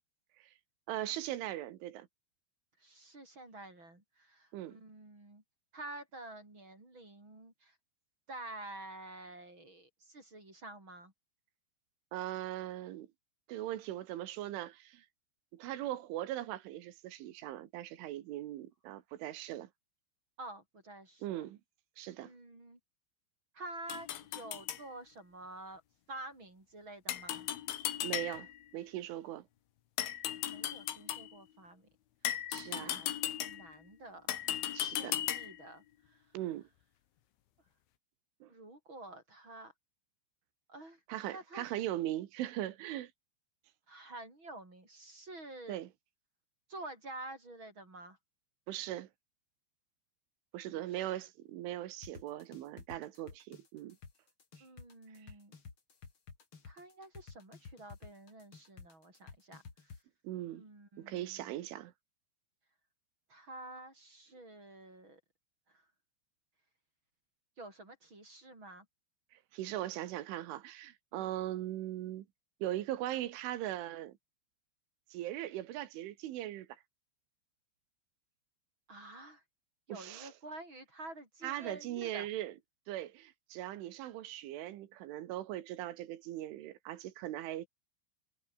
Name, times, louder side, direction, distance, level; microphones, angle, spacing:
voice 1, 0.9-2.1 4.5-4.8 12.1-13.1 13.5-15.1 15.5-19.7 21.2-21.6 22.0-22.3 28.0-29.5 32.5-33.0 34.7-35.2 36.3-36.7 38.4-38.5 41.1-43.1 45.7-45.9 48.7-49.1 50.5-54.0 55.1-55.3 60.2-60.6 61.0-61.9 69.3-72.3 72.6-74.2 75.1-76.8 79.9-80.3 81.4-82.6 82.9-87.7, right 14 dB, 75° right, 3.8 m, -40 dB
voice 2, 2.8-5.4 5.7-7.8 8.3-11.1 20.4-21.4 22.2-22.8 23.5-25.8 26.1-27.5 30.3-31.9 32.7-34.3 34.9-36.2 38.5-39.7 40.7-41.0 41.3-41.7 43.9-45.8 46.7-48.2 50.7-51.1 54.6-55.6 56.6-60.0 60.5-61.5 63.3-65.2 65.7-65.8 67.6-68.8 71.1-71.3 78.9-79.4 79.9-82.3, right 2 dB, 20° right, 8.3 m, -49 dB
sound 1, 23.9-24.8 27.1-28.6 30.0-31.3 32.2-33.8 34.3-35.7, left 12 dB, 70° left, 4.2 m, -37 dB
sound 2, 52.0-60.0, left 5 dB, 30° left, 2.9 m, -51 dB
omnidirectional pair, 5.9 m